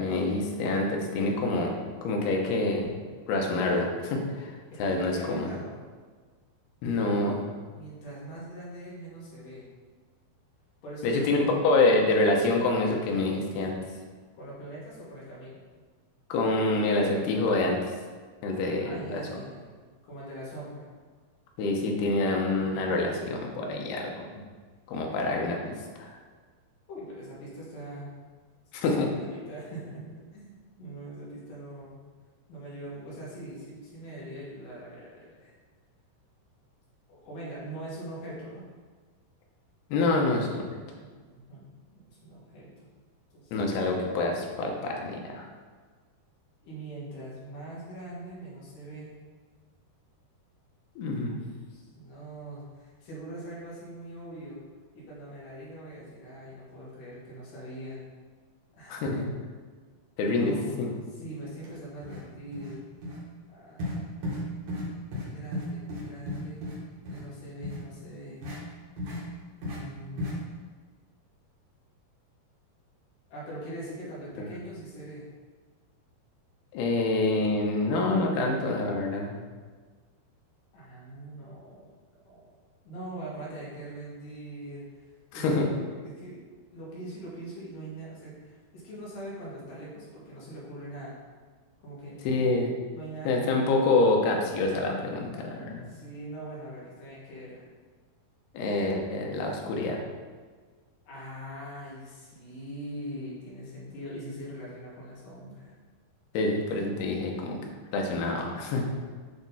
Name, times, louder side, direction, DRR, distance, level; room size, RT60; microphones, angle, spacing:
voice 1, 0.0-1.7 2.0-3.0 3.3-5.5 6.8-7.5 11.0-13.8 16.3-17.9 18.4-19.2 21.6-24.4 24.9-26.2 28.7-29.1 39.9-40.7 43.5-45.5 51.0-51.4 58.9-59.3 60.2-60.9 76.7-79.4 85.3-85.7 92.2-92.7 93.3-95.9 98.5-100.0 106.3-107.6 107.9-108.8, left 2 dB, 80° left, 0 dB, 2.9 m, -26 dB
voice 2, 4.7-5.8 7.8-9.7 10.8-11.3 14.3-15.6 18.8-19.7 20.0-20.9 26.9-28.1 28.9-32.0 32.5-35.5 37.1-38.6 41.0-42.7 43.3-43.7 46.6-49.1 51.2-54.6 54.9-58.0 58.7-59.1 60.3-60.8 61.2-62.8 63.5-64.1 65.1-66.6 67.1-68.4 69.6-70.3 73.3-75.2 80.7-81.9 82.2-82.4 82.8-84.8 85.3-85.6 86.0-86.4 86.7-91.2 91.8-92.2 92.9-93.9 95.9-97.6 101.1-105.7, right 1 dB, 60° left, -7 dB, 3.3 m, -42 dB
sound 1, 61.6-61.7 62.0-62.2 62.5-62.7 63.0-63.2 63.8-64.0 64.2-64.4 64.7-64.9 65.1-65.2 65.5-66.7 67.1-67.2 67.6-67.8 68.4-68.6 69.0-69.2 69.6-69.8 70.2-70.3, left 2 dB, 55° right, 2.4 m, -34 dB
8.5 x 4.1 x 4.1 m, 1.5 s
omnidirectional pair, 4.6 m